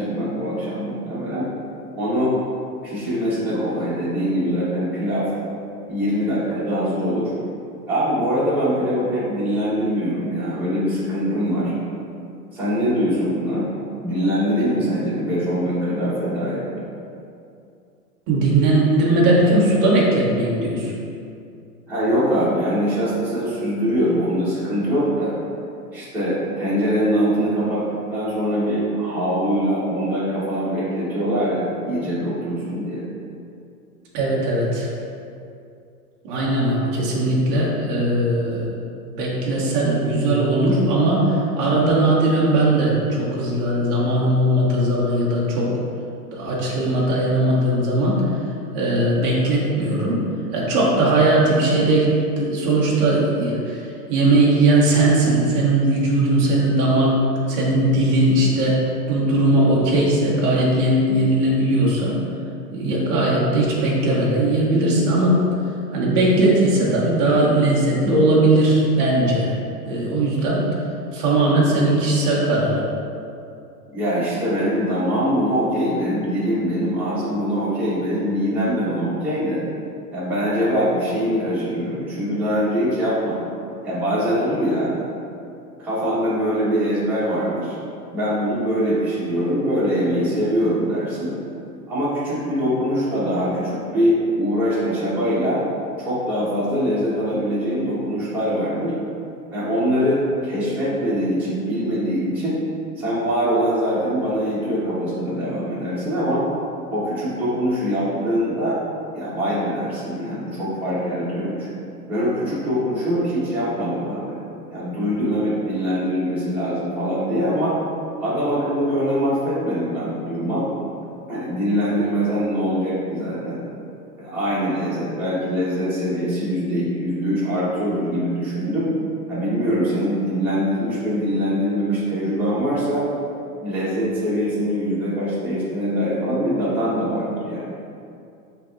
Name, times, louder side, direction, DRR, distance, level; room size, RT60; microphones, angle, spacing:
voice 1, 0.0-1.5 1.9-2.3 2.8-5.3 5.9-7.3 7.8-11.7 12.5-13.7 14.0-16.7 21.9-25.3 25.9-27.8 28.1-33.0 73.9-79.6 80.1-83.5 83.8-85.0 85.8-87.8 88.1-91.3 91.9-95.6 96.0-98.9 99.5-102.6 103.0-106.4 106.9-108.8 109.1-111.7 112.1-114.4 114.7-117.8 118.2-120.6 121.3-123.6 124.2-128.9 129.3-133.1 133.6-137.7, equal, 5° right, -12 dB, 1.1 m, -23 dB
voice 2, 18.3-20.9 34.1-34.9 36.2-45.7 46.3-48.2 48.7-50.2 50.5-52.1 52.4-53.8 54.1-57.2 57.5-58.8 59.1-62.2 62.7-65.4 65.9-69.5 69.8-70.6 71.1-72.8, right 1 dB, 20° right, -5 dB, 0.6 m, -19 dB
7.2 x 2.8 x 2.4 m, 2.5 s
hypercardioid pair, 145°, 49 cm